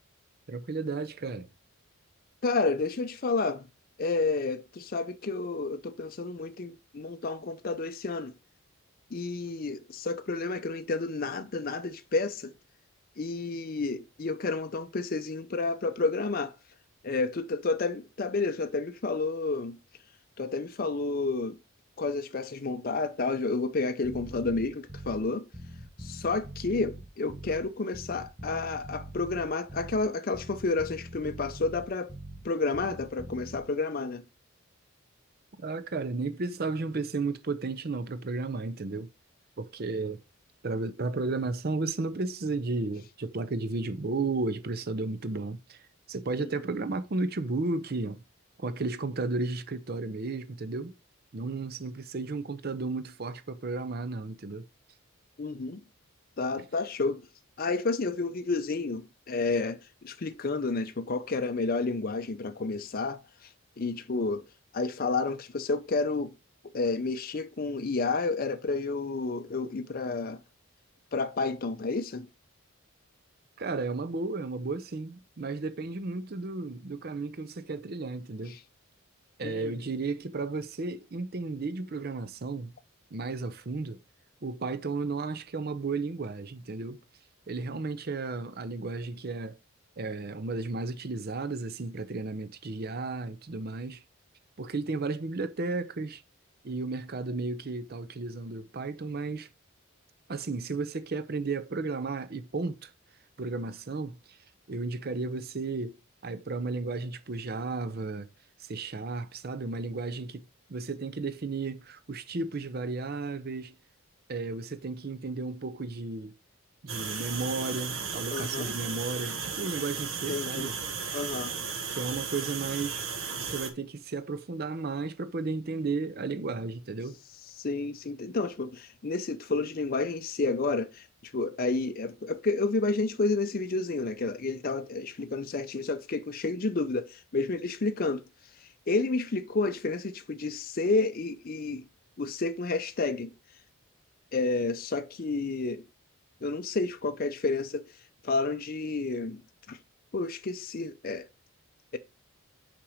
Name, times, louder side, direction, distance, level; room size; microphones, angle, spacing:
voice 1, 0.5-1.5 35.6-39.1 39.6-40.2 40.6-45.8 46.1-48.2 48.6-50.9 51.3-54.7 73.6-78.6 79.4-82.7 83.1-84.0 84.4-87.0 87.5-89.6 90.0-94.0 94.6-96.2 96.6-99.5 100.3-102.9 103.4-104.4 104.7-106.0 106.2-108.3 108.6-113.7 114.3-116.3 116.8-120.8 121.9-123.0 123.4-127.2, right 3 dB, 45° right, 0.6 m, -33 dB
voice 2, 2.4-3.7 4.0-8.3 9.1-12.5 13.2-16.5 17.0-19.8 20.4-21.6 22.0-25.5 26.0-32.1 32.4-34.2 46.4-46.5 55.4-55.8 56.4-57.3 57.6-63.5 63.8-64.4 64.7-66.3 66.7-70.4 71.1-72.3 78.5-78.6 79.4-79.7 118.3-118.7 120.3-120.7 121.1-121.6 127.6-138.2 138.9-141.9 142.2-143.3 144.3-145.8 146.4-147.8 148.2-149.4 149.7-149.8 150.1-151.3, left 3 dB, 40° left, 0.5 m, -30 dB
Bass guitar, 24.0-25.3 25.5-27.7 27.9-30.1 30.3-32.5 32.7-33.6, right 1 dB, 10° right, 1.2 m, -43 dB
sound 1, 116.9-123.7, right 6 dB, 65° right, 1.1 m, -35 dB
5.9 x 5.2 x 4.9 m
head